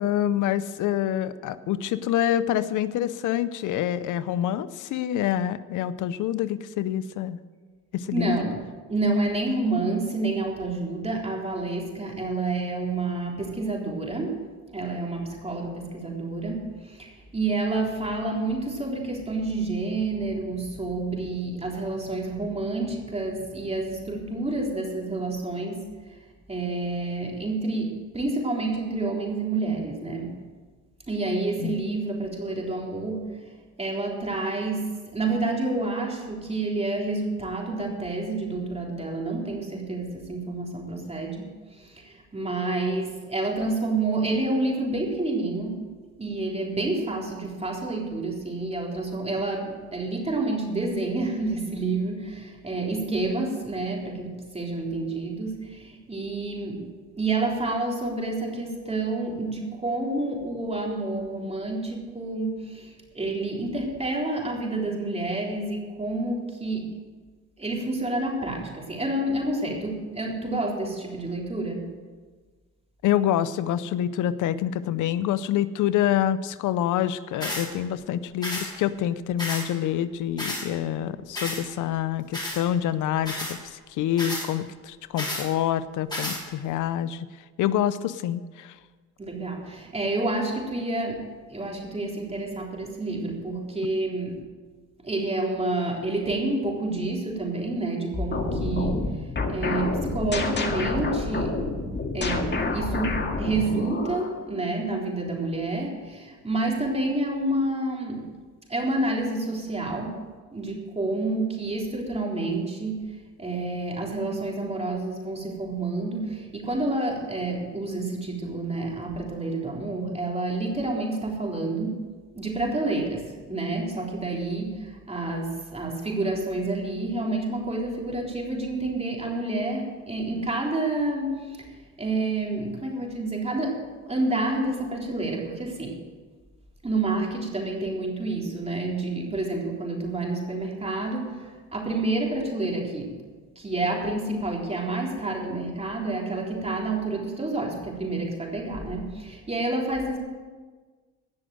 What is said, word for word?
Ah, mas eh, a- o título é- parece bem interessante. É, é romance? É, é autoajuda? O que que seria essa, esse livro? Não, não é nem romance, nem autoajuda. A Valesca, ela é uma pesquisadora, ela é uma psicóloga pesquisadora, e ela fala muito sobre questões de gênero, sobre as relações românticas e as estruturas dessas relações, é, entre, principalmente entre homens e mulheres, né? E aí esse livro, A Prateleira do Amor, ela traz, na verdade eu acho que ele é resultado da tese de doutorado dela, não tenho certeza se essa informação procede, mas ela transformou, ele é um livro bem pequenininho e ele é bem fácil, de fácil leitura, assim, e ela transformou, ela é, literalmente desenha nesse livro é, esquemas, né, para que sejam entendidos, e e ela fala sobre essa questão de como o amor romântico ele interpela a vida das mulheres e como que ele funciona na prática, assim. Eu não, eu não sei, tu, eu- tu gosta desse tipo de leitura? Eu gosto, eu gosto de leitura técnica também, gosto de leitura psicológica. Eu tenho bastante livros que eu tenho que terminar de ler de, eh, sobre essa questão de análise da psique, como que tu te comporta, como que tu reage. Eu gosto, sim. Legal. É, eu acho que tu ia, eu acho que tu ia se interessar por esse livro, porque ele é uma, ele tem um pouco disso também, né, de como que é, psicologicamente é, isso resulta, né, na vida da mulher, mas também é uma, é uma análise social de como que estruturalmente é, as relações amorosas vão se formando. E quando ela é, usa esse título, né, A Prateleira do Amor, ela literalmente está falando de prateleiras, né? Só que daí as, as figurações ali, realmente uma coisa figurativa de entender a mulher em, em cada é, como é que eu vou te dizer? Cada andar dessa prateleira, porque assim, no marketing também tem muito isso, né? De, por exemplo, quando tu vai no supermercado, a primeira prateleira que, que é a principal e que é a mais cara do mercado é aquela que está na altura dos teus olhos, porque é a primeira que tu vai pegar, né? E aí ela faz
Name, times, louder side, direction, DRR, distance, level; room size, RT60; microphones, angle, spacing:
voice 1, 0.0-7.4 7.9-8.3 31.6-31.8 73.0-87.3 87.6-88.8, left 11 dB, 85° left, 14 dB, 0.6 m, -26 dB
voice 2, 8.1-8.6 8.9-14.4 14.7-25.9 26.5-30.4 31.1-33.3 33.8-41.5 41.7-45.8 46.2-66.9 67.6-71.9 89.2-94.4 95.0-101.6 102.1-108.3 108.7-110.2 110.5-122.0 122.4-131.6 132.0-136.0 136.8-143.2 143.6-150.2, right 2 dB, 20° right, -1 dB, 3.8 m, -29 dB
sound 1, 77.4-77.7 78.4-78.7 79.4-79.7 80.4-80.6 81.4-81.6 82.3-82.6 83.2-83.6 84.2-84.5 85.2-85.5 86.1-86.4, left 1 dB, 15° left, 4.7 m, -31 dB
sound 2, 98.1-104.3, left 3 dB, 35° left, 2.0 m, -28 dB
17.5 x 6.3 x 7.8 m, 1.4 s
cardioid pair, 90°, 30 cm